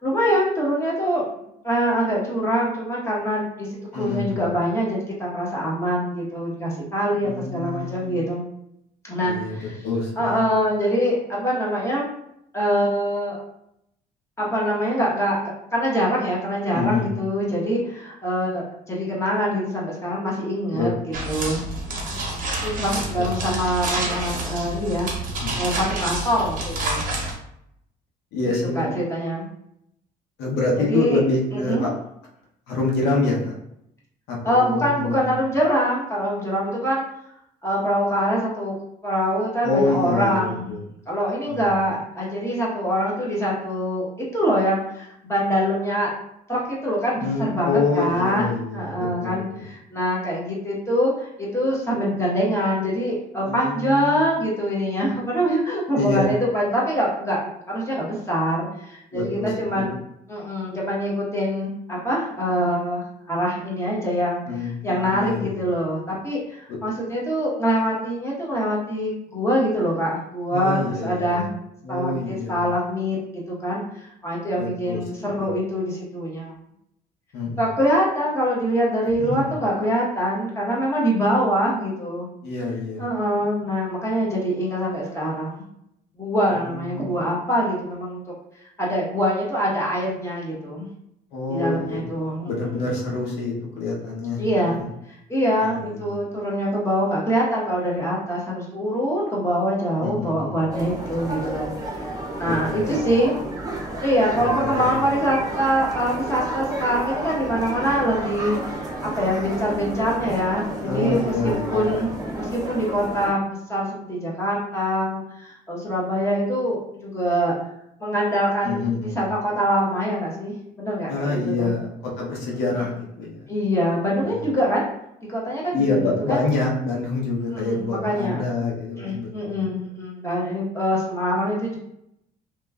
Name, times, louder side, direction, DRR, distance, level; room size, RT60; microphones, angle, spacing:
voice 1, 0.0-1.2 1.6-8.4 9.1-9.7 10.2-12.1 12.5-13.4 14.4-20.9 21.3-21.6 22.1-25.1 25.5-27.0 28.7-29.5 30.9-31.2 31.6-31.9 34.4-37.0 37.6-38.7 39.0-40.7 41.1-44.1 44.3-46.1 46.5-59.9 60.3-64.4 64.8-71.5 71.9-76.5 77.6-82.3 83.0-85.6 86.2-88.2 88.8-90.9 91.5-92.5 94.4-94.8 95.3-101.7 102.0-102.1 102.4-103.4 104.0-117.6 118.0-121.7 123.5-124.8 125.3-126.0 126.3-126.4 127.5-128.4 129.0-131.8, equal, 15° left, -5 dB, 0.9 m, -24 dB
voice 2, 3.9-4.5 7.2-8.1 9.2-10.5 16.7-17.1 20.7-20.9 22.9-23.3 25.4-25.6 28.3-28.8 30.4-31.9 32.7-33.6 34.3-35.3 39.6-40.8 41.5-41.8 47.2-49.7 53.5-54.3 55.9-56.2 59.1-59.9 64.5-65.6 66.7-66.8 70.5-71.5 71.8-72.7 74.5-75.0 75.3-75.5 77.3-77.7 79.2-79.6 82.4-83.1 86.5-87.2 91.3-92.1 92.4-94.9 95.6-96.2 100.0-100.7 102.4-103.1 104.3-105.0 110.8-112.0 118.6-119.3 121.1-121.9 122.2-123.5 124.2-124.5 125.7-129.7, left 3 dB, 90° left, -3 dB, 0.7 m, -27 dB
sound 1, 21.1-27.3, right 2 dB, 50° right, 0.7 m, -28 dB
sound 2, 100.7-113.3, right 1 dB, 20° right, 0.5 m, -31 dB
3.0 x 2.3 x 2.3 m, 0.78 s
cardioid pair, 110°, 17 cm